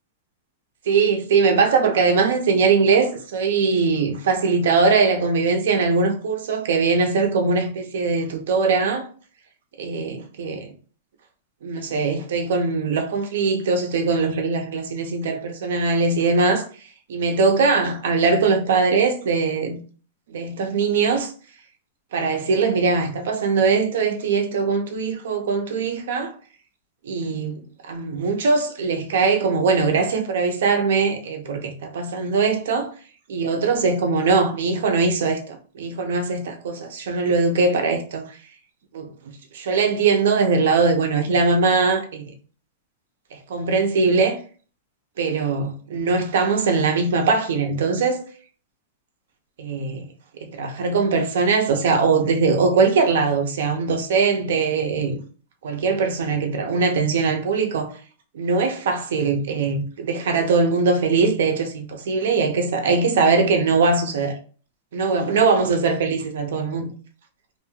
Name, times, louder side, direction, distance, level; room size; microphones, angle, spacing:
voice 1, 0.9-9.1 9.8-10.7 11.6-19.8 20.3-21.3 22.1-26.3 27.0-32.9 33.3-38.4 38.9-42.3 43.3-44.4 45.2-48.2 49.6-50.1 50.4-55.2 55.6-57.9 58.3-64.4 64.9-66.9, right 4 dB, 70° right, 0.5 m, -21 dB
2.6 x 2.3 x 3.0 m
supercardioid pair, 170°, 0 cm